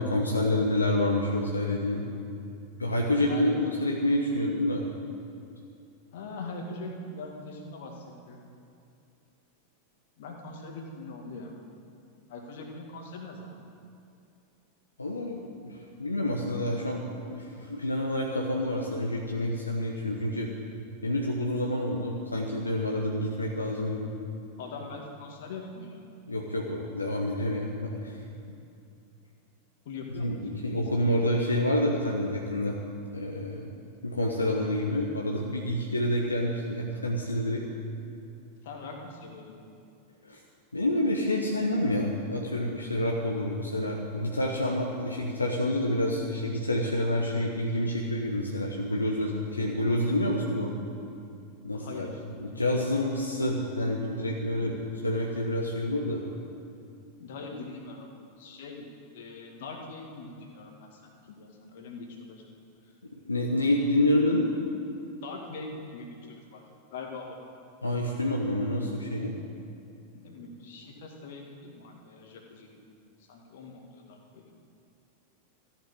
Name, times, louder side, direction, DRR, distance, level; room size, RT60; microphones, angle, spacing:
voice 1, 0.0-2.0 2.8-4.8 15.0-20.5 21.0-24.1 26.3-28.2 30.2-32.8 33.1-33.6 34.0-37.6 40.3-40.4 40.7-50.7 51.6-52.1 52.4-54.8 55.0-56.2 63.3-64.5 67.8-69.3, left 1 dB, 80° left, -1 dB, 1.1 m, -28 dB
voice 2, 3.2-3.6 6.1-8.4 10.2-11.5 12.3-13.6 24.6-26.0 29.9-30.3 30.7-30.9 38.6-39.6 51.7-52.7 57.2-58.9 59.1-61.1 61.4-62.5 65.2-66.6 66.9-67.4 70.1-72.9 73.3-74.4, left 3 dB, 55° left, 1 dB, 2.0 m, -42 dB
14.0 x 7.3 x 9.0 m, 2.6 s
figure-of-eight pair, 90°, 0 cm